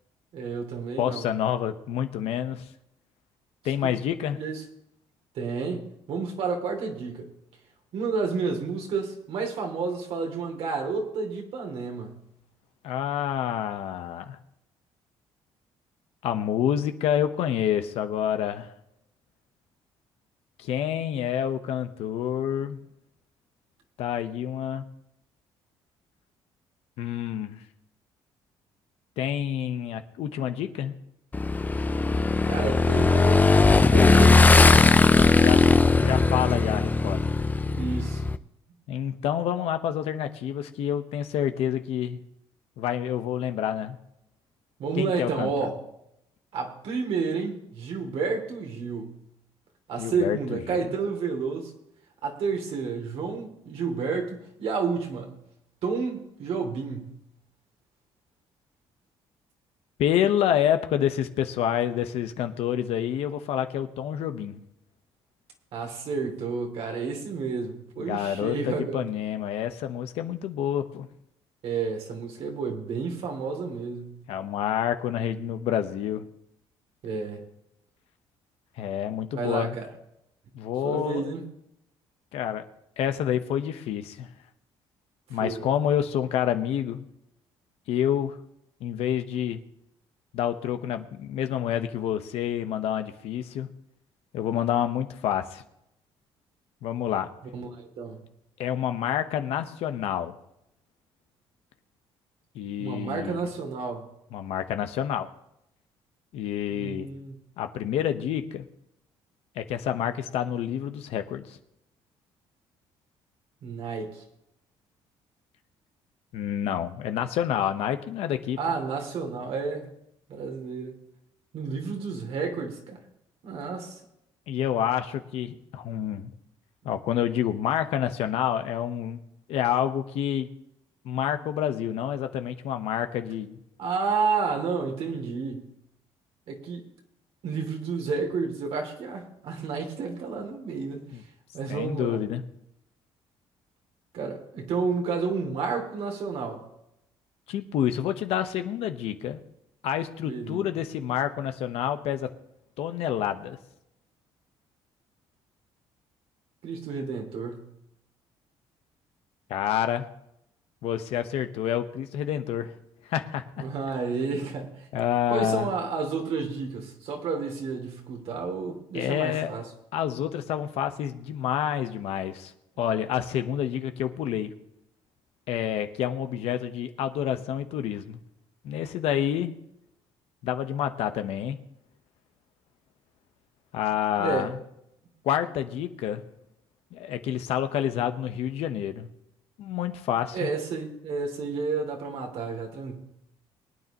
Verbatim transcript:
Eu também Bossa não. Nova, muito menos. Tem mais dica? Escolhas tem. Vamos para a quarta dica. Uma das minhas músicas mais famosas fala de uma garota de Ipanema. Ah, a música eu conheço. Agora, quem é o cantor? Tá aí uma. Hum, tem a última dica? Cara, Já, já fala já, pode. isso. Então vamos lá para as alternativas que eu tenho certeza que vai, eu vou lembrar, né? Vamos Quem lá que é o então, cantor? ó. A primeira, hein? Gilberto Gil. A Gilberto segunda, Gil. Caetano Veloso. A terceira, João Gilberto. E a última, Tom Jobim. Pela época desses pessoais, desses cantores aí, eu vou falar que é o Tom Jobim. Acertou, cara, é esse mesmo. Foi Garota cheio de agora. Ipanema. Essa música é muito boa, pô. É, essa música é boa, é bem famosa mesmo. É um marco na rede no Brasil. É, É muito vai lá, boa. cara. Sua vez, Vou. hein? Cara, essa daí foi difícil. Mas Foi. como eu sou um cara amigo, eu, em vez de dar o troco na mesma moeda que você e mandar uma difícil, eu vou mandar uma muito fácil. Vamos lá. Vamos lá, então. É uma marca nacional. Uma marca E nacional. uma marca nacional. E Hum, a primeira dica é que essa marca está no livro dos recordes. Nike. Não, é nacional. A Nike não é daqui, pô. Ah, nacional, é brasileira. No livro dos recordes, cara. Nossa. E eu acho que um, ó, quando eu digo marca nacional, é um, é algo que marca o Brasil, não exatamente uma marca de. Ah, não, entendi. É que no livro dos recordes, eu acho que a, a Nike deve estar lá no meio, né? Mas Sem vamos lá. dúvida. Cara, então no caso é um marco nacional. Tipo isso, eu vou te dar a segunda dica. A estrutura Beleza. desse marco nacional pesa toneladas. Cristo Redentor. Cara, você acertou, é o Cristo Redentor. Aê, cara. Quais são Ah, a- as outras dicas? Só pra ver se ia dificultar ou deixar mais é, fácil. as outras estavam fáceis demais, demais. Olha, a segunda dica que eu pulei é que é um objeto de adoração e turismo. Nesse daí dava de matar também, hein? A É, quarta dica é que ele está localizado no Rio de Janeiro. Muito fácil. é essa aí, essa aí já ia dar pra matar, já tranquilo.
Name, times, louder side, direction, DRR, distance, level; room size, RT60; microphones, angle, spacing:
voice 1, 0.3-1.3 3.8-3.9 4.3-4.6 5.3-7.3 7.9-12.2 32.5-34.9 37.7-38.3 44.8-45.8 46.5-49.1 49.9-51.7 52.2-55.3 55.8-57.2 65.7-69.1 71.6-74.2 77.0-77.4 79.3-79.9 80.8-81.4 85.4-85.7 97.5-98.2 102.8-104.0 106.7-107.4 113.6-114.2 118.6-119.9 120.3-121.0 121.5-123.0 123.4-124.0 133.8-135.6 136.5-136.8 137.4-141.0 141.5-142.2 144.1-146.6 150.2-150.7 156.6-157.7 163.6-164.9 165.3-169.7 184.2-184.5 190.3-193.0, right 5 dB, 70° right, 2 dB, 2.8 m, -31 dB
voice 2, 1.0-2.6 3.6-4.4 12.8-14.4 16.2-18.7 20.6-22.8 24.0-24.8 27.0-27.6 29.2-30.9 35.4-35.6 35.9-37.2 38.9-42.2 42.8-44.0 45.0-45.7 50.0-50.9 60.0-64.6 68.0-71.1 74.3-76.3 78.8-79.7 80.5-81.3 82.3-82.6 83.0-84.3 85.3-87.0 87.9-88.4 88.8-89.6 90.3-93.7 94.3-95.6 96.8-97.3 98.6-100.4 102.5-103.5 104.3-105.3 106.3-107.1 107.6-108.7 109.6-111.6 116.3-118.6 124.5-126.3 126.8-129.2 129.5-130.5 131.0-133.6 141.1-141.2 141.7-142.4 147.5-149.4 149.8-152.3 152.8-153.6 159.5-160.1 160.8-162.7 163.1-163.6 164.9-165.7 168.9-169.5 169.9-172.5 172.8-174.5 175.5-178.2 178.6-179.5 180.4-181.6 183.7-184.6 185.2-186.2 186.9-189.1 189.6-190.5, left 10 dB, 80° left, 8 dB, 1.1 m, -28 dB
Motorcycle / Engine, 31.3-38.4, left 3 dB, 15° left, 0.5 m, -19 dB
23.5 x 9.5 x 3.0 m, 0.82 s
cardioid pair, 110°, 10 cm